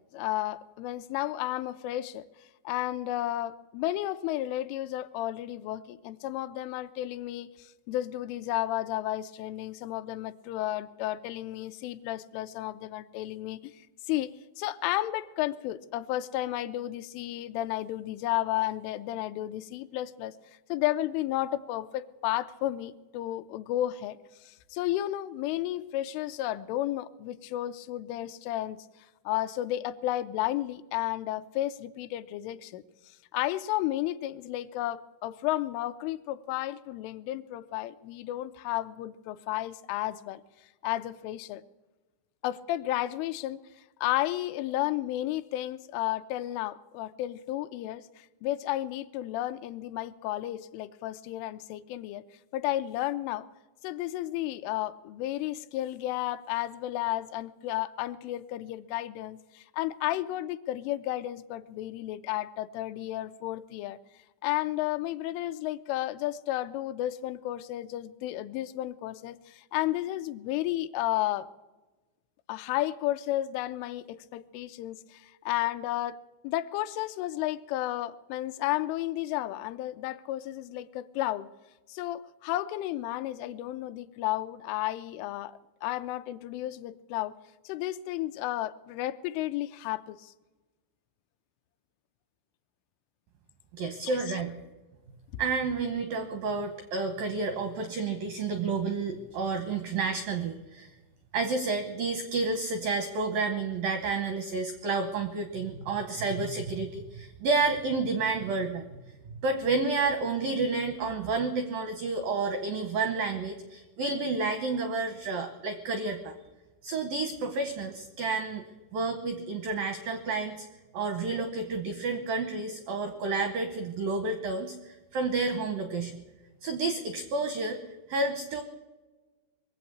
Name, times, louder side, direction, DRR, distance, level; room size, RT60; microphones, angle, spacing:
voice 1, 0.1-2.3 2.6-13.6 14.1-20.4 20.7-24.2 24.4-28.8 29.3-32.8 33.3-40.4 40.8-41.6 42.4-43.6 44.0-52.2 52.5-53.5 53.8-64.0 64.4-71.5 72.5-76.2 76.4-81.5 81.9-87.4 87.7-90.3 94.0-94.4 95.3-95.4, left 15 dB, 85° left, 11 dB, 3.1 m, -32 dB
voice 2, 93.8-94.5 95.4-100.9 101.3-108.9 109.4-116.3 116.8-118.6 118.9-120.7 120.9-126.2 126.6-127.8 128.1-128.6, right 3 dB, 85° right, 8 dB, 2.0 m, -30 dB
22.0 x 7.9 x 8.4 m, 1.2 s
omnidirectional pair, 5.6 m